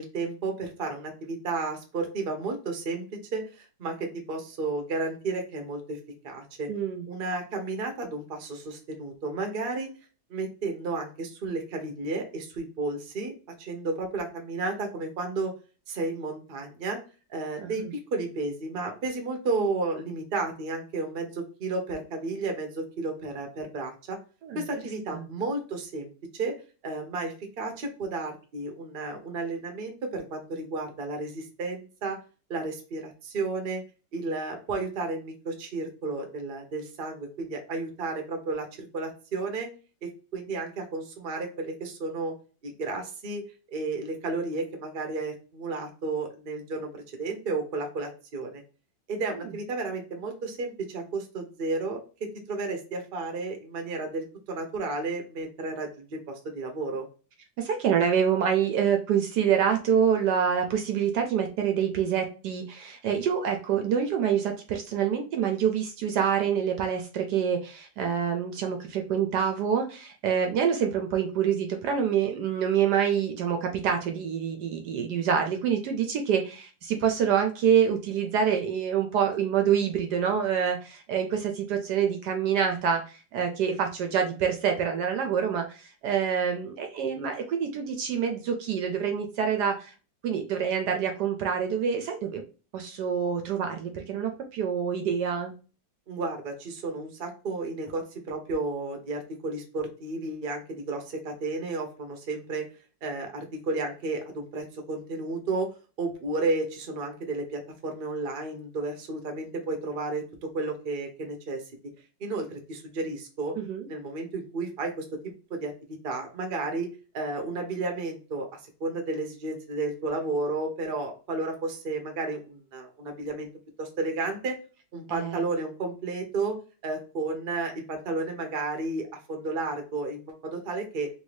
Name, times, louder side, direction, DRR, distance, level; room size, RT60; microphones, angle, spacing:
voice 1, 0.0-3.0 3.3-6.0 6.2-6.7 7.1-9.9 10.3-13.3 13.6-15.5 15.9-17.0 17.3-24.2 24.5-26.5 26.8-32.2 32.5-33.8 34.1-39.7 40.0-42.3 42.6-43.4 43.7-48.6 49.1-52.0 52.5-57.1 96.1-102.6 103.0-105.7 106.0-111.6 112.2-113.6 113.9-115.7 116.0-116.9 117.1-118.5 118.8-123.5 123.8-124.5 124.9-126.6 126.8-131.1, right 3 dB, 55° right, 4 dB, 0.6 m, -32 dB
voice 2, 6.7-7.1 17.6-17.9 24.4-24.7 25.1-25.3 49.4-49.5 57.6-89.9 90.2-92.4 92.7-95.5 113.6-113.9 125.1-125.5, right 8 dB, 75° right, 5 dB, 1.0 m, -26 dB
3.3 x 2.6 x 3.1 m, 0.35 s
omnidirectional pair, 2.1 m